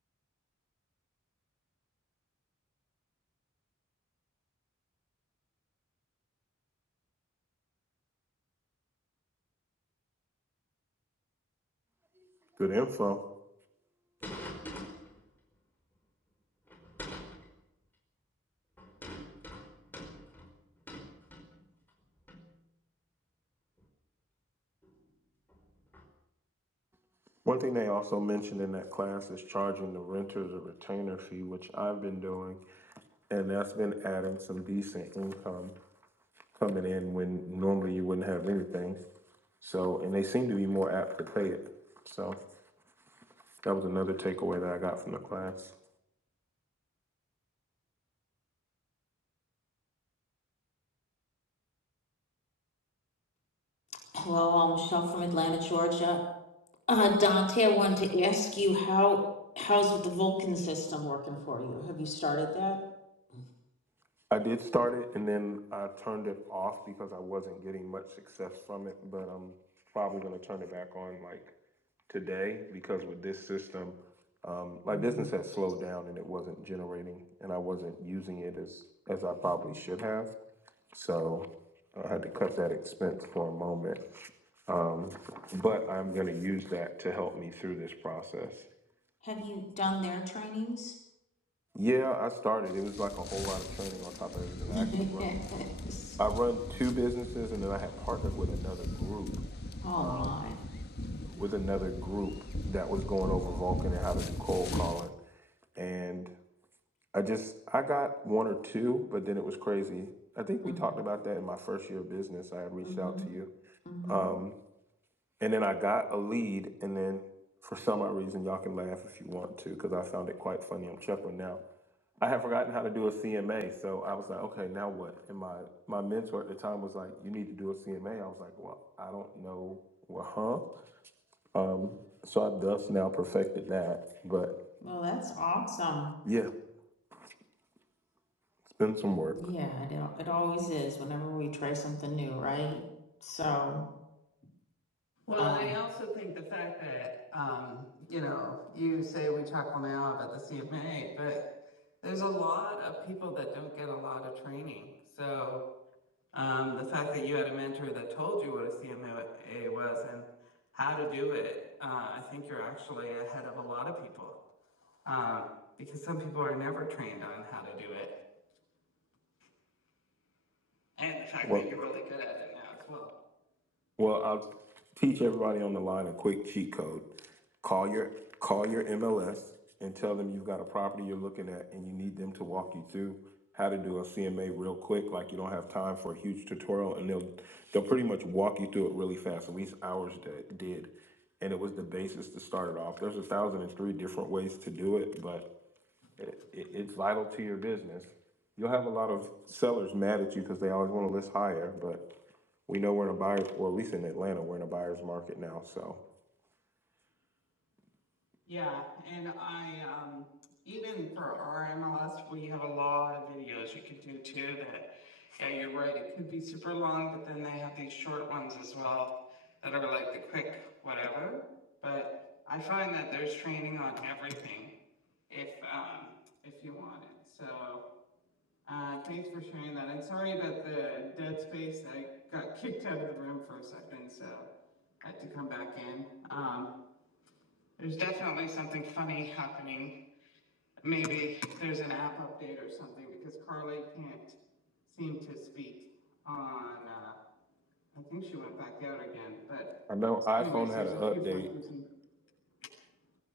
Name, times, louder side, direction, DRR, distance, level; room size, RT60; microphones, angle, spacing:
voice 1, 12.6-13.2 27.4-32.9 33.3-35.7 36.6-39.0 39.6-41.6 42.0-42.4 43.6-45.7 64.3-69.5 69.9-71.4 72.1-73.9 74.4-80.3 80.9-81.5 81.9-84.3 84.7-88.6 91.7-95.3 96.2-99.3 100.0-100.4 101.2-102.3 102.6-105.1 105.7-106.3 107.1-110.1 110.4-113.5 114.1-114.5 115.4-117.2 117.6-121.6 122.2-129.8 130.1-130.6 131.5-132.0 132.2-134.5 136.2-136.5 137.1-137.3 138.8-139.4 171.5-171.6 174.0-174.5 175.0-177.3 177.6-178.1 178.4-179.4 179.8-183.2 183.5-190.9 191.4-195.4 196.2-198.0 198.6-202.0 202.7-206.0 249.9-251.5, right 1 dB, 10° right, 7 dB, 1.6 m, -34 dB
sound 1, 14.2-15.2 16.7-17.5 18.8-21.9 22.3-22.6 23.8-23.9 24.8-24.9 25.5-26.0, left 1 dB, 10° left, 5.1 m, -46 dB
voice 2, 54.1-56.2 56.9-59.2 59.6-62.8 63.3-63.4 74.9-75.3 89.2-90.9 94.7-96.2 99.8-100.6 110.6-110.8 112.8-113.3 113.9-114.2 134.8-136.1 139.4-142.8 143.2-143.8 145.4-145.7, left 2 dB, 35° left, 2 dB, 4.1 m, -30 dB
sound 2, 92.7-105.1, left 1 dB, 50° left, 1.7 m, -38 dB
voice 3, 145.3-151.4 152.0-154.9 155.2-155.6 156.3-160.3 160.7-164.3 165.0-165.5 165.8-168.1 171.0-173.1 208.5-210.3 210.7-221.4 221.8-222.1 222.5-224.7 225.3-226.1 226.4-227.8 228.7-234.5 235.0-236.7 237.8-239.9 240.8-244.2 245.0-245.7 246.2-247.2 247.9-249.7 250.4-251.8, left 2 dB, 80° left, -2 dB, 7.4 m, -37 dB
24.0 x 18.0 x 6.5 m, 0.84 s
head